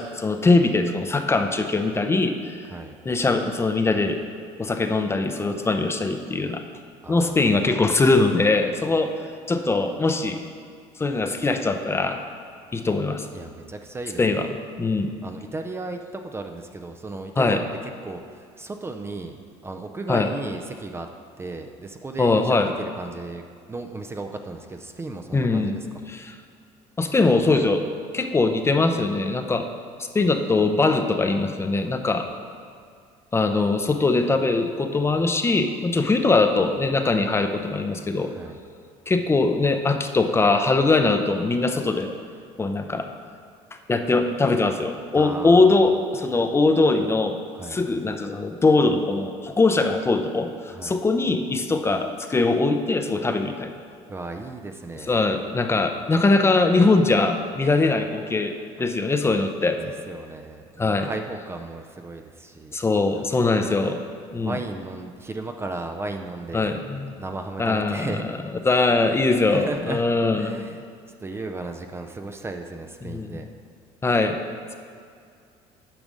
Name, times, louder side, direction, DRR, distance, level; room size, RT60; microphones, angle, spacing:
voice 1, 0.0-2.3 3.0-4.2 4.6-6.6 7.1-9.1 9.5-10.4 11.0-12.2 12.7-13.3 14.2-14.5 14.8-15.1 17.4-17.6 20.1-20.3 22.2-22.7 25.3-25.7 26.1-26.3 27.0-29.6 30.1-32.2 33.3-38.3 39.1-42.1 42.6-43.1 43.9-47.4 47.7-53.7 55.1-59.9 60.8-61.1 62.7-64.0 64.3-64.6 66.5-67.1 67.6-68.2 68.6-70.6 73.0-73.4 74.0-74.4, left 3 dB, 20° left, 6 dB, 0.7 m, -21 dB
voice 2, 7.0-7.5 13.3-14.5 15.2-21.1 21.4-26.0 38.2-38.6 45.1-45.9 47.5-47.8 50.7-51.0 54.1-55.2 59.8-62.8 63.1-63.3 63.8-63.9 64.4-66.8 67.2-68.3 69.0-70.0 70.3-70.9 71.2-73.5, right 2 dB, 20° right, 5 dB, 0.5 m, -35 dB
8.9 x 5.0 x 6.4 m, 2.2 s
supercardioid pair, 95°, 13 cm